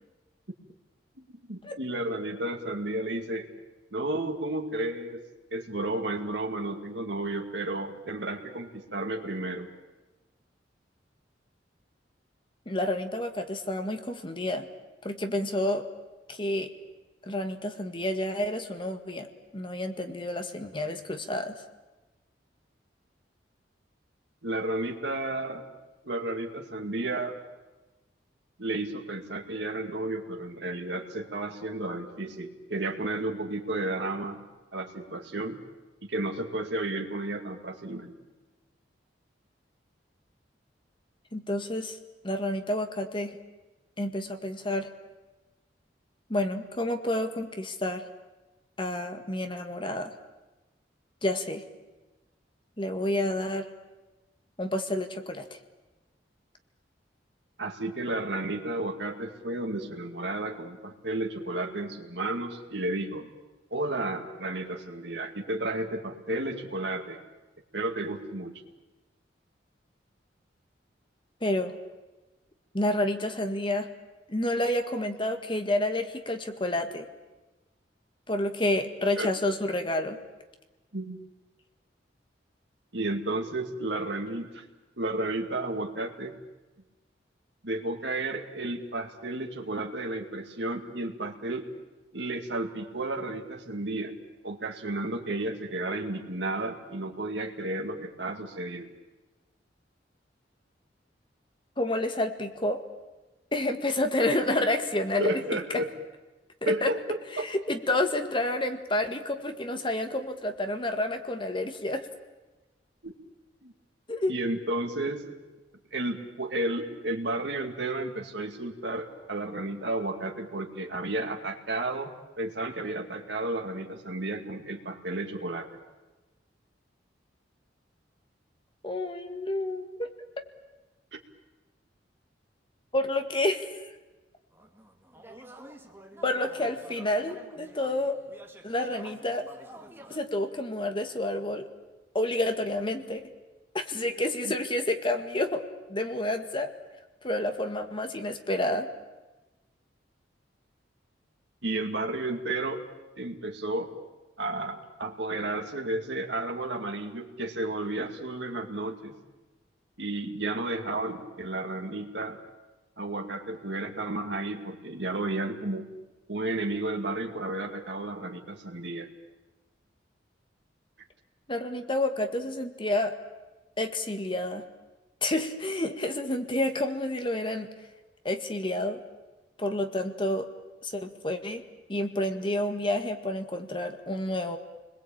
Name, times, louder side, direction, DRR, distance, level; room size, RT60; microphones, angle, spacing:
voice 1, 1.2-3.5 3.9-5.2 5.5-9.7 24.4-25.6 26.0-27.4 28.6-34.4 34.7-35.6 36.0-38.1 57.6-63.3 63.7-67.2 67.7-68.5 79.2-79.3 80.9-81.2 82.9-84.6 85.0-86.3 87.6-91.7 92.1-94.1 94.4-98.9 105.2-105.9 106.7-107.5 113.0-113.1 113.6-113.7 114.3-115.4 115.9-125.7 131.1-131.2 144.5-144.6 151.6-152.8 153.2-153.9 154.4-159.2 160.0-162.4 163.0-165.9 166.3-169.1, right 2 dB, 70° right, 2 dB, 2.4 m, -32 dB
voice 2, 12.6-14.7 15.0-15.8 16.3-16.7 17.3-19.3 19.5-21.6 41.3-42.0 42.2-43.4 44.0-44.9 46.3-48.1 48.8-50.1 51.2-51.6 52.8-53.7 54.6-55.4 71.4-71.7 72.7-73.9 74.3-77.1 78.3-80.2 101.8-102.8 103.5-105.4 105.7-105.8 106.6-106.9 107.4-112.1 114.1-114.3 128.8-130.1 132.9-133.9 136.2-138.2 138.6-139.4 140.1-141.7 142.1-143.2 143.7-145.6 145.9-146.7 147.2-148.9 171.5-173.1 173.8-174.6 175.2-177.7 178.2-179.0 179.6-180.5 180.8-181.6 181.9-184.6, left 1 dB, 30° left, 7 dB, 1.8 m, -29 dB
sound 1, 134.5-140.2, right 1 dB, 15° right, 2.3 m, -49 dB
29.5 x 21.5 x 8.9 m, 1.1 s
head